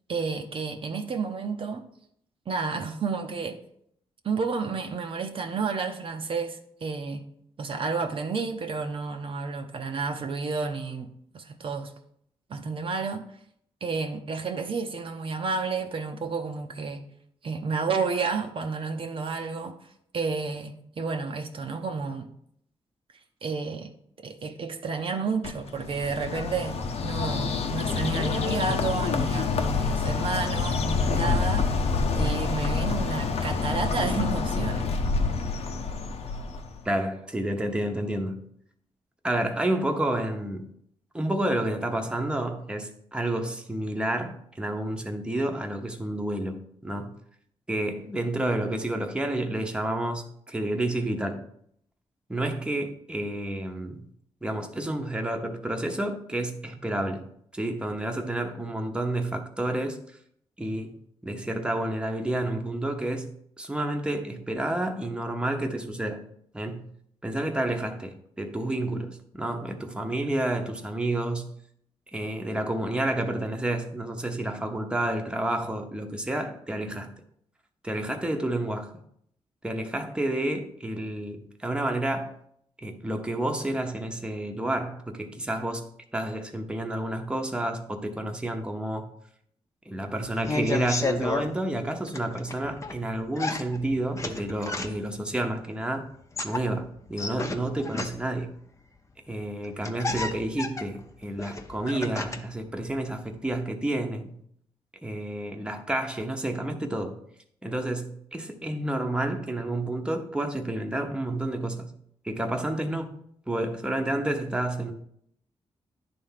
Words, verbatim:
eh, que en este momento, nada, como que un poco me, me molesta no hablar francés, eh, o sea, algo aprendí, pero no, no hablo para nada fluido ni, o sea, todo es bastante malo. Eh, la gente sigue siendo muy amable, pero un poco como que eh, me agobia cuando no entiendo algo. Eh, y bueno, esto, ¿no? Como eh, e- e- extrañar mucho, porque de repente no, no extrañar ni a mi gato, ni a mis hermanos, ni nada, y me viene una catarata de emociones. Claro, sí, te, te entiendo, te entiendo. A ver, hay un poco en. Un poco de lo que te está pasando es algo similar en algún sentido a lo que es un duelo, ¿no? Que dentro de lo que es psicología le, le llamamos crisis vital. No es que, eh, digamos, es un pro- proceso que es esperable, ¿sí? Donde vas a tener un montón de factores y de cierta vulnerabilidad en un punto que es sumamente esperada y normal que te suceda, ¿bien? Pensá que te alejaste de tus vínculos, ¿no? De tu familia, de tus amigos, eh, de la comunidad a la que perteneces, no sé si la facultad, el trabajo, lo que sea, te alejaste. Te alejaste de tu lenguaje, te alejaste de, el- de alguna manera, eh, lo que vos eras en ese lugar, porque quizás vos estás desempeñando algunas cosas o te conocían como la persona que eras en ese momento y acá sos una persona en algún sentido, desde lo, desde lo social más que nada, nueva. Digo, no, no te conoce nadie. Eh, cambiaste lo que dijiste, eh, la comida, las expresiones afectivas que tiene, eh, las calles, no sé, cambiaste todo. Entonces, es, es normal que en algún punto puedas experimentar un montón de cosas, que capaz antes no, porque seguramente antes estabas en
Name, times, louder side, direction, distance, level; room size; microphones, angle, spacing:
voice 1, 0.1-1.9 2.5-3.6 4.2-7.3 7.6-11.9 12.5-13.2 13.8-17.1 17.4-19.8 20.1-22.3 23.4-23.9 24.2-31.8 32.1-34.9, right 4 dB, 55° right, 0.8 m, -31 dB
Bird, 25.4-36.8, left 4 dB, 75° left, 0.8 m, -27 dB
voice 2, 36.8-38.4 39.2-40.7 41.1-47.1 47.7-51.4 52.3-54.0 54.4-57.3 57.5-60.0 60.6-61.0 61.2-66.3 66.5-66.9 67.2-71.5 72.1-77.1 77.8-78.9 79.6-82.4 82.8-85.9 86.1-89.1 89.8-96.1 96.4-98.5 99.3-104.4 105.0-107.2 107.6-111.9 112.2-113.2 113.5-114.9, right 1 dB, 10° right, 0.9 m, -30 dB
sound 1, 90.2-91.5 92.1-93.0 93.4-95.2 96.1-98.4 99.3-99.4 99.6-102.6 102.9-103.6, left 3 dB, 25° left, 0.8 m, -32 dB
10.0 x 3.5 x 5.7 m
cardioid pair, 95°, 11 cm